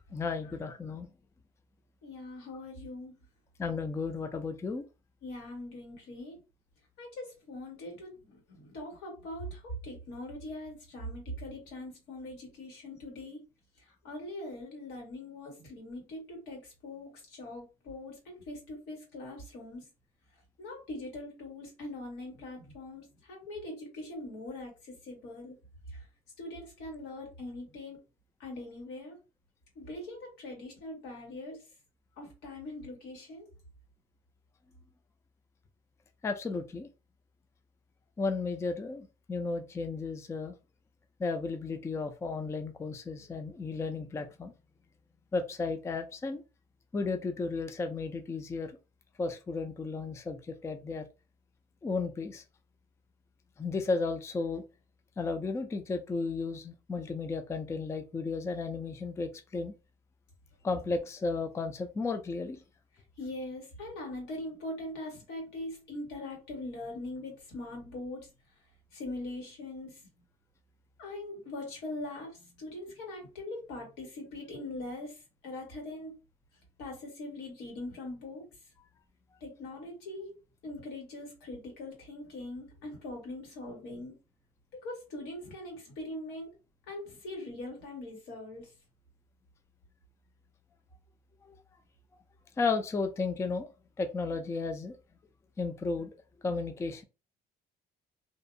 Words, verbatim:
Hi, good afternoon. Yeah, how are you? I'm doing good. What about you? Yeah, I'm doing great. I just wanted to talk about how technology has dramatically transformed education today. Earlier, learning was limited to textbooks, chalkboards, and face to face classrooms. Now, digital tools and online platforms have made education more accessible. Students can learn anytime and anywhere, breaking the traditional barriers of time and location. Absolutely. One major, uh, you know, change is uh, the availability of online courses and e-learning platform, website apps, and video tutorials have made it easier for students to learn subject at their own pace. This has also allowed you know teacher to use multimedia content like videos and animation to explain complex uh, concept more clearly. Yes, and another important aspect is interactive learning with smart boards, simulations, and virtual labs. Students can actively participate in less rather than passively reading from books. Technology encourages critical thinking and problem solving because students can experiment and see real time results. I also think you know technology has improved communication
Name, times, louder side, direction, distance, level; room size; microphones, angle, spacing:
voice 1, 0.1-1.1 3.6-4.8 36.2-36.9 38.2-40.5 41.2-44.5 45.3-46.4 46.9-48.7 49.2-51.0 51.8-52.4 53.6-54.6 55.2-59.7 60.6-62.6 91.5-91.6 92.6-93.7 94.0-95.0 95.6-96.1 96.4-97.0, left 4 dB, 15° left, 0.3 m, -34 dB
voice 2, 2.0-3.2 5.2-6.4 7.0-13.4 14.0-19.8 20.6-25.5 25.9-26.0 26.4-28.0 28.4-29.2 29.7-31.6 32.2-33.5 63.2-68.3 68.9-70.0 71.0-76.1 76.8-78.4 79.4-84.2 84.8-86.5 86.9-88.7, left 1 dB, 85° left, 1.5 m, -42 dB
2.6 x 2.0 x 2.5 m
cardioid pair, 110°, 17 cm